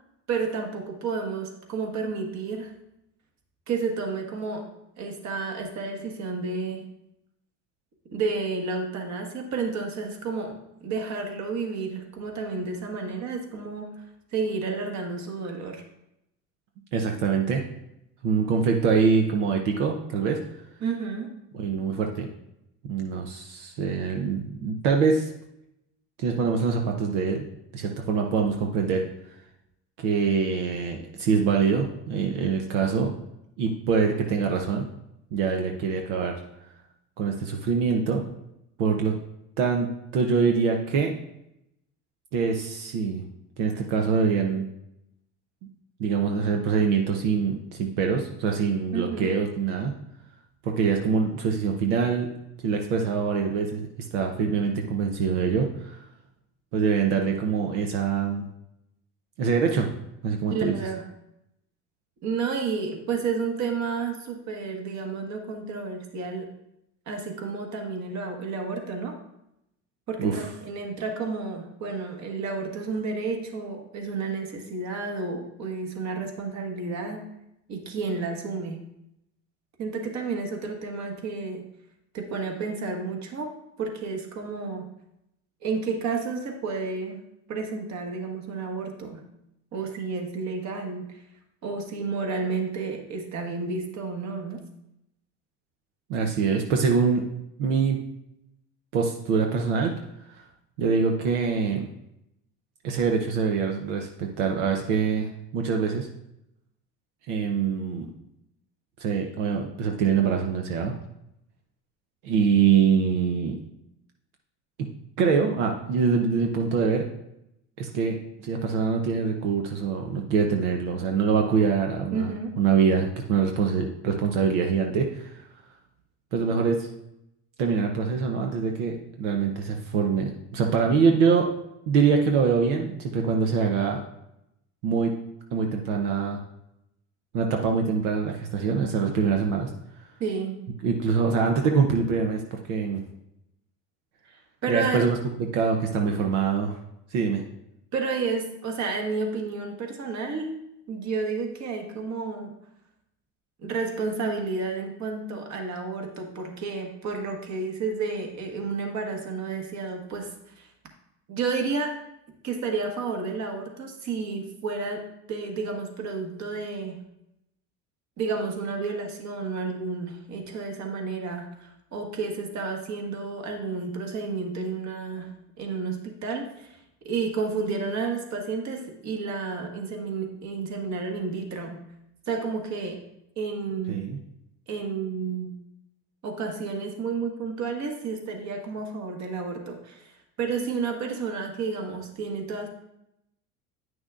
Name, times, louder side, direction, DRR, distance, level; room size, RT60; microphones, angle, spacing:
voice 1, 0.3-2.8 3.7-4.7 5.0-6.9 8.1-10.6 10.8-13.9 14.3-15.8 20.8-21.4 48.9-49.4 60.5-61.1 62.2-66.6 67.1-69.2 70.1-77.2 77.7-78.8 79.8-81.7 82.1-84.9 85.6-87.2 87.5-89.2 89.7-91.2 91.6-94.6 122.1-122.6 140.2-140.7 144.3-145.0 147.9-150.5 150.9-152.5 153.6-160.7 161.3-162.0 162.4-165.0 165.3-167.0 168.2-176.8 177.0-181.8 182.3-183.0 183.4-184.0 184.7-185.6 186.2-192.7, right 4 dB, 55° right, 3 dB, 1.4 m, -31 dB
voice 2, 16.9-17.6 18.2-20.4 21.5-22.3 22.8-25.3 26.2-27.5 27.7-29.1 30.0-33.1 33.6-34.8 35.3-36.4 37.2-38.2 38.8-39.1 39.6-41.1 42.3-43.2 43.6-44.7 46.0-49.9 50.6-52.3 52.6-56.0 56.7-58.5 59.4-59.9 60.2-60.7 70.2-70.5 96.1-97.3 97.6-98.0 98.9-99.9 100.8-101.9 102.8-106.1 107.3-108.1 109.0-110.9 112.2-113.6 114.8-114.9 115.2-117.1 117.8-118.2 118.4-122.3 122.6-125.3 126.3-126.9 127.6-131.5 131.9-134.0 134.8-135.2 135.5-136.4 137.3-139.7 140.8-143.0 144.7-146.8 147.1-147.4 183.9-184.2, right 5 dB, 90° right, 2 dB, 0.8 m, -24 dB
9.1 x 6.2 x 2.4 m, 0.81 s
supercardioid pair, 90°, 34 cm